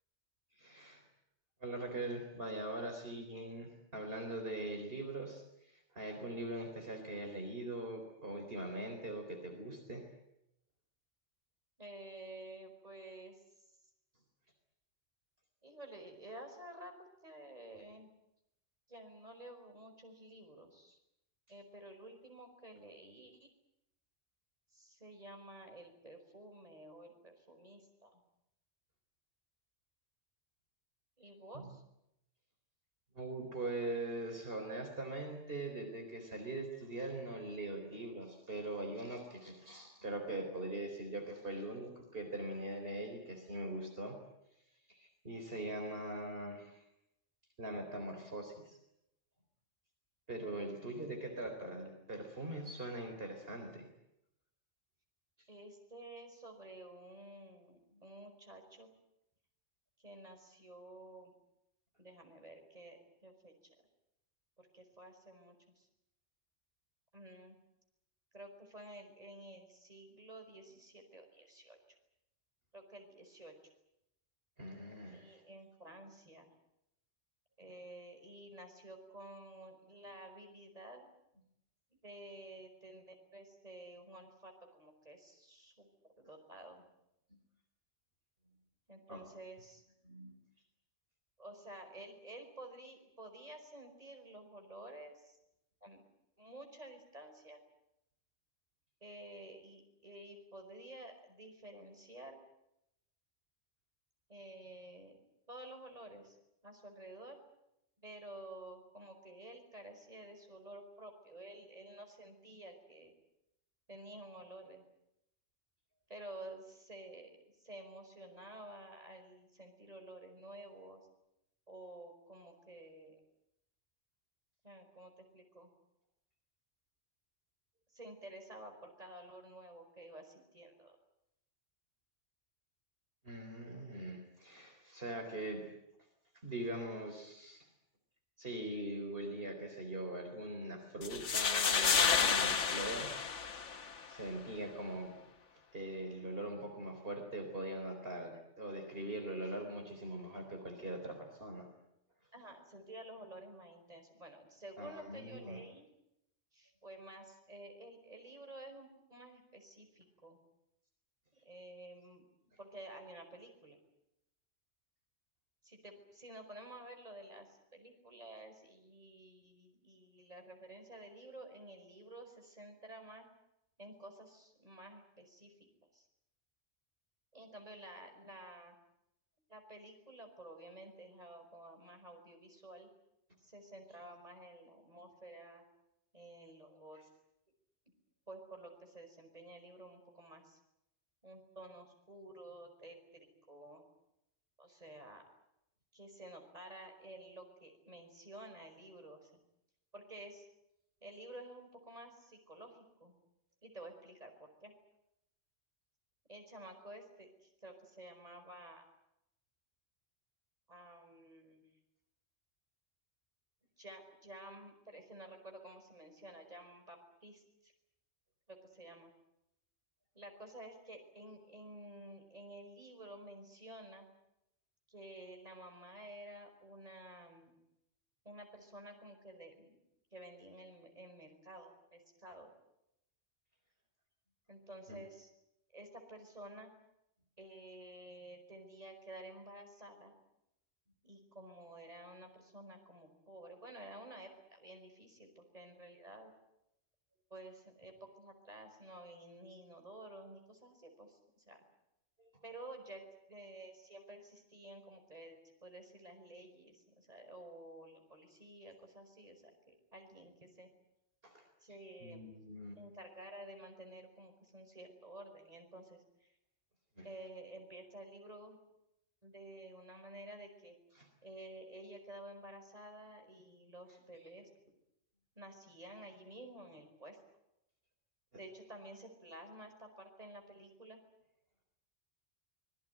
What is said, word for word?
Hola Raquel, vaya, ahora sí, bien, hablando de libros, ¿hay algún libro en especial que hayas leído o últimamente o que te guste? Eh, pues, híjole, eh, hace rato que, que no leo muchos libros, eh, pero el último que leí se llama El perfume o El perfumista. ¿Y vos? Uh, pues honestamente, desde que salí de estudiar no leo libros, pero hay uno que creo que podría decir yo que fue el único que terminé de leer y que sí me gustó, y se llama La Metamorfosis. Pero el tuyo, ¿de qué trata? El perfume suena interesante. Este es sobre un, un muchacho que nació, déjame ver qué, qué fecha, porque fue hace muchos. mm, Creo que fue en el, en el siglo diecisiete o dieciocho, creo que el dieciocho, Mm, y en Francia, eh, y nació con la habilidad de tener este un olfato como que es súper dotado. oh, Entonces, o sea, él, él podrí- podía sentir los olores a mucha distancia, eh, y, y podría diferenciar eh, todos los olores a su alrededor, pero como que él carecía de su olor propio, él, él no sentía que tenía un olor, eh, pero se, se emocionaba al sentir olores nuevos o como que, ah, ¿cómo te explico? Se interesaba por cada olor nuevo que iba sintiendo. mm. O sea que, digamos, si huelía, qué sé yo, alguna fruta o flor, sentía como el olor un poco más fuerte, podía notar o describirlo, el olor muchísimo mejor que cualquier otra persona. Ajá, sentía los olores más intensos. Bueno, según lo que yo Ah, leí, fue más, eh, el, el libro es un poco más específico, em, porque hay una película. Si te, si nos ponemos a ver lo de las películas y, y la referencia del libro, en el libro se centra más en cosas más específicas. En cambio, la, la, la película, por obviamente es algo más audiovisual, se centraba más en la atmósfera, en los, pues por lo que se desempeña el libro un poco más un tono oscuro, tétrico, o sea, que se notara en lo que menciona el libro, o sea, porque es, el libro es un poco más psicológico, y te voy a explicar por qué. El chamaco este, que creo que se llamaba am, Ja- Jean, pero es que no recuerdo cómo se menciona, Jean Baptiste, creo que se llama. La cosa es que en, en, en el libro menciona que la mamá era una, una persona como que de que vendía en el, me- en mercado pescado. mm, Entonces, esta persona eh, tendía a quedar embarazada, y como era una persona como pobre, bueno, era una época bien difícil porque en realidad, pues, épocas atrás no había ni inodoros ni cosas así, pues, o sea, pero ya ex- eh, siempre existían como que se puede decir las leyes, o sea, o la policía, cosas así, o sea, que alguien que se se mm, encargara de mantener como que es un cierto orden. Entonces, eh, empieza el libro de una manera de que eh, ella quedaba embarazada y los bebés nacían allí mismo en el puesto. De hecho, también se plasma esta parte en la película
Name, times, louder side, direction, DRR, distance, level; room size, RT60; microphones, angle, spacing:
voice 1, 0.6-1.0 1.6-10.1 31.5-31.7 33.1-44.2 44.9-46.8 47.6-48.8 50.3-53.9 57.9-58.0 74.6-75.4 89.1-89.2 90.0-90.3 133.2-135.7 136.4-137.7 138.4-143.1 144.1-145.2 145.7-151.7 154.8-155.6 234.9-235.0 261.2-261.4 262.0-262.8 267.0-267.1 270.9-271.1, right 1 dB, 55° right, 4 dB, 4.2 m, -42 dB
voice 2, 11.8-13.4 15.6-16.9 17.2-18.1 18.9-21.0 21.5-23.5 24.7-28.2 31.2-31.8 50.9-51.4 55.5-58.9 60.0-61.3 62.0-63.5 64.6-65.9 67.1-67.6 68.3-71.8 72.7-73.5 75.1-76.5 77.6-81.1 82.0-86.9 88.9-89.8 91.4-95.4 95.8-96.0 96.4-97.6 99.0-102.4 104.3-105.2 105.5-106.4 106.6-107.4 108.0-113.1 113.9-114.8 116.1-121.0 121.7-123.2 124.6-125.7 127.9-131.0 148.3-148.4 152.3-155.9 156.5-160.4 161.4-162.2 162.6-163.8 165.6-173.3 173.8-175.7 175.9-176.1 177.3-178.8 179.5-182.9 183.4-185.6 186.1-187.0 188.3-190.6 191.2-193.9 194.6-195.2 195.9-199.4 199.9-200.5 201.0-203.1 203.6-204.7 206.3-208.8 210.7-211.7 213.8-217.7 218.5-219.1 220.1-224.1 224.9-227.6 228.3-229.8 230.1-232.5 234.5-235.3 235.7-236.7 237.4-240.1 241.0-246.3 247.3-251.6 252.4-253.0 253.3-260.7 261.6-262.4 262.7-266.3 267.0-268.6 269.2-270.7 271.2-274.5 275.4-277.2 278.4-281.0, right 1 dB, 35° right, 5 dB, 5.3 m, -52 dB
sound 1, 141.0-144.0, left 6 dB, 90° left, 1.5 m, -31 dB
26.0 x 21.5 x 9.2 m, 0.84 s
omnidirectional pair, 1.2 m